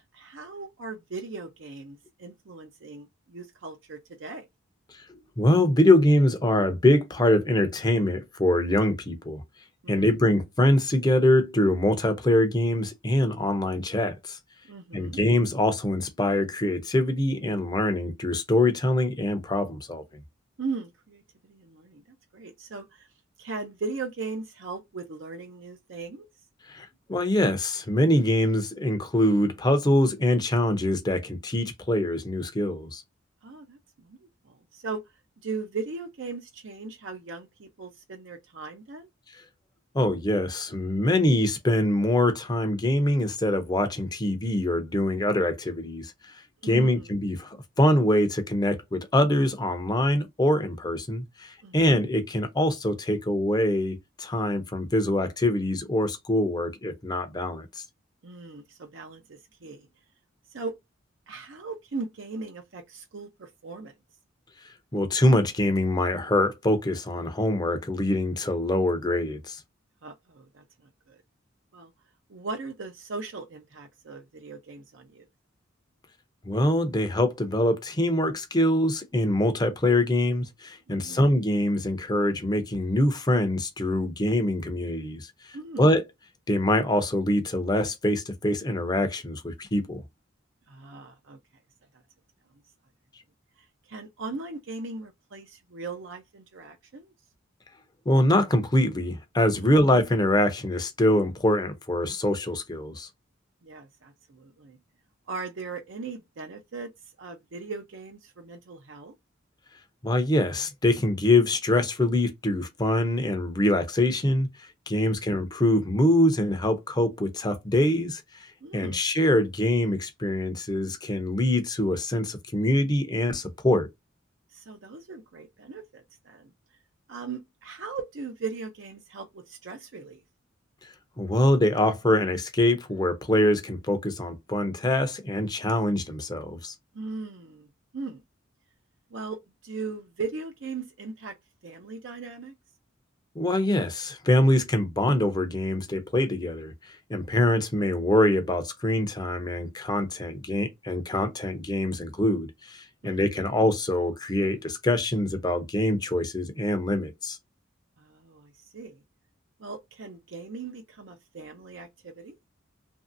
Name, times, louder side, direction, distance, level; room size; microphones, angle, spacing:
voice 1, 0.0-4.5 8.7-8.8 9.8-10.2 14.7-15.2 20.6-21.2 21.5-22.0 22.3-23.1 23.4-26.3 33.4-34.2 34.4-35.0 35.4-39.1 46.6-47.1 51.6-51.9 58.2-59.9 60.5-60.7 61.3-63.9 70.0-70.6 71.1-71.2 71.7-71.9 72.3-75.2 80.9-81.3 85.5-85.9 90.7-91.4 93.9-97.1 99.5-99.8 103.6-104.8 105.3-106.9 107.2-109.1 114.9-115.3 118.6-119.0 124.5-126.5 127.1-130.2 136.9-137.7 137.9-138.2 139.1-139.4 139.6-141.4 141.6-142.5 153.0-153.2 158.0-159.0 159.6-162.4, right 4 dB, 70° right, 0.6 m, -38 dB
voice 2, 5.4-9.4 9.9-14.4 14.9-20.0 26.7-33.0 39.9-46.3 46.6-57.7 64.9-69.6 76.4-85.3 85.8-86.0 86.5-90.0 98.1-103.1 110.0-118.2 118.7-123.9 131.2-136.7 143.4-157.4, left 1 dB, 20° left, 0.6 m, -24 dB
3.0 x 2.6 x 2.5 m
head